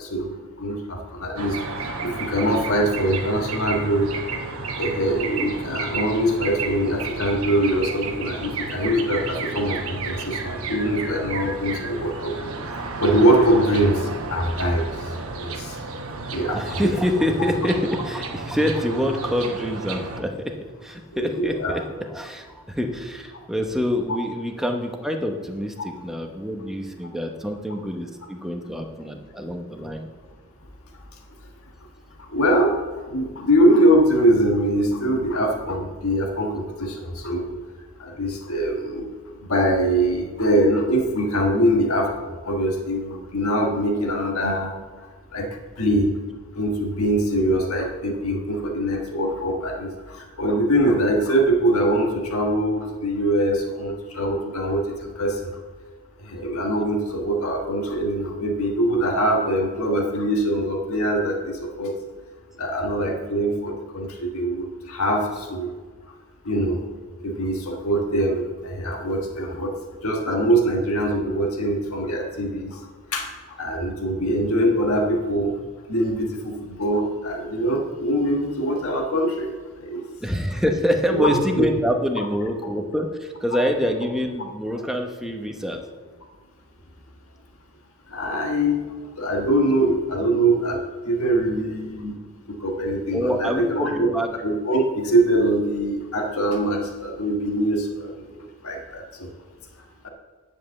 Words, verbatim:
So good afternoon. At least if we cannot fight for national glory, eh, eh, we can always fight for the African glory or something like that. If we can use that as a form of compensation, even if we are not going to the World Cup. But the World Cup dreams are died. Yes, they are died. He said the World Cup dreams have died. Well, so we, we can be quite optimistic now. What do you think that something good is still going to happen at, along the line? Well, the only optimism is still the AFCON, the AFCON competition. So at least um, by then, if we can win the AFCON, obviously we'll be now making another like play into being serious, like maybe looking for the next World Cup at least. But the thing is that except people that want to travel to the U S or want to travel to go and watch it in person, eh, we are not going to support our country anymore. Maybe people that have um, club affiliations or players that they support that are not like playing for the country, they would have to, you know, maybe support them eh, and watch them. But just that most Nigerians will be watching it from their T Vs and will be enjoying other people playing beautiful football and you know, we won't be able to watch our country. It's, But it's still going to happen in Morocco because I heard they are giving Moroccan free visas. I I don't know. I don't know. I didn't really look up anything, but Or I are we think I'm talking about I'm more fixated on the actual match that maybe news or anything like that. So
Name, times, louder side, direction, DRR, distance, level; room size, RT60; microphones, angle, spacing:
voice 1, 0.0-1.6 2.0-4.1 4.8-12.3 12.8-14.0 14.3-14.8 15.4-15.8 16.3-16.9 21.4-21.7 32.3-32.8 33.1-37.5 38.0-39.0 39.5-44.7 45.3-45.5 45.8-46.1 46.6-49.9 50.4-55.5 56.2-61.9 62.6-65.7 66.4-66.9 67.2-69.7 70.0-72.8 73.1-73.3 73.6-75.5 75.9-79.5 79.8-80.0 81.1-81.3 81.6-81.7 88.1-88.8 89.2-90.8 91.1-92.2 92.6-94.1 94.4-98.1 98.6-99.3 100.0-100.1, right 1 dB, 80° left, 1 dB, 1.4 m, -23 dB
sound 1, 1.4-20.2, right 4 dB, 75° right, 1.0 m, -32 dB
voice 2, 16.5-20.5 20.8-30.1 80.2-85.8 93.1-94.3, equal, ahead, 2 dB, 0.8 m, -26 dB
10.0 x 5.3 x 7.1 m, 1.5 s
head